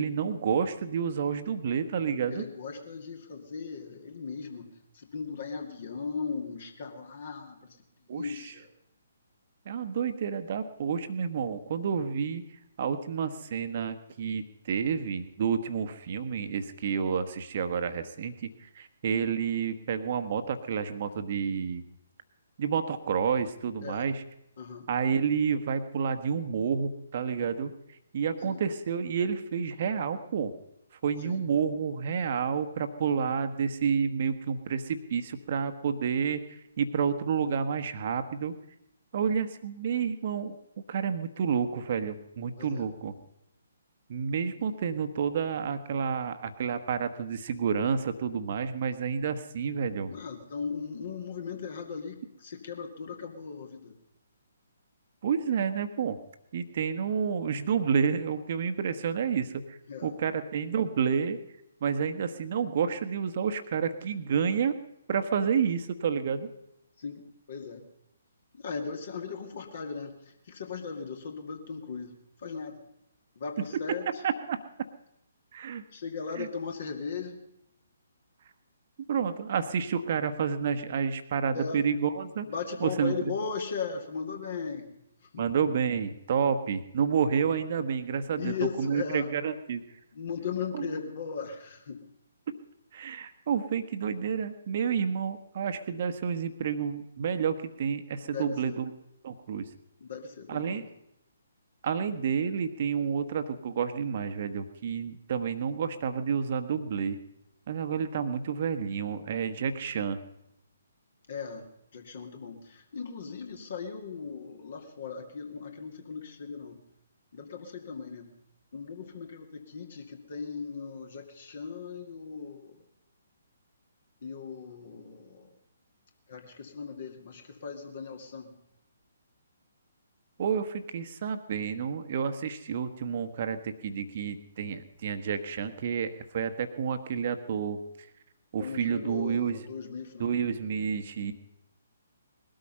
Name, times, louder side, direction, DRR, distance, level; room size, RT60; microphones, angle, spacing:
voice 1, 0.0-2.4 8.1-8.3 9.6-12.4 12.8-21.8 22.6-24.2 24.9-27.7 28.1-30.5 31.0-38.5 39.1-40.5 40.9-43.1 44.1-50.1 55.2-56.2 56.5-61.4 61.8-64.8 65.1-66.5 74.2-74.6 75.5-75.8 76.4-76.5 79.1-82.5 82.8-83.1 85.4-88.5 88.8-89.8 92.5-92.6 92.9-98.9 99.2-99.6 100.5-100.8 101.8-107.2 107.7-110.2 130.4-137.8 138.5-139.6 140.2-141.3, right 6 dB, 40° right, 10 dB, 1.2 m, -30 dB
voice 2, 2.3-7.8 8.1-8.7 23.8-24.1 24.6-24.9 28.4-28.7 31.2-31.5 42.6-42.9 44.6-44.7 50.1-54.0 59.8-60.2 67.0-67.9 68.5-72.8 73.4-74.3 75.9-77.4 81.5-81.9 82.4-84.9 85.2-85.5 88.4-89.4 90.1-92.1 98.2-98.9 100.0-100.9 111.3-116.8 117.3-118.3 118.7-122.8 124.2-125.5 126.3-128.6 138.6-140.4, left 5 dB, 50° left, 5 dB, 2.2 m, -38 dB
20.5 x 13.0 x 5.5 m, 0.83 s
figure-of-eight pair, 135°, 0 cm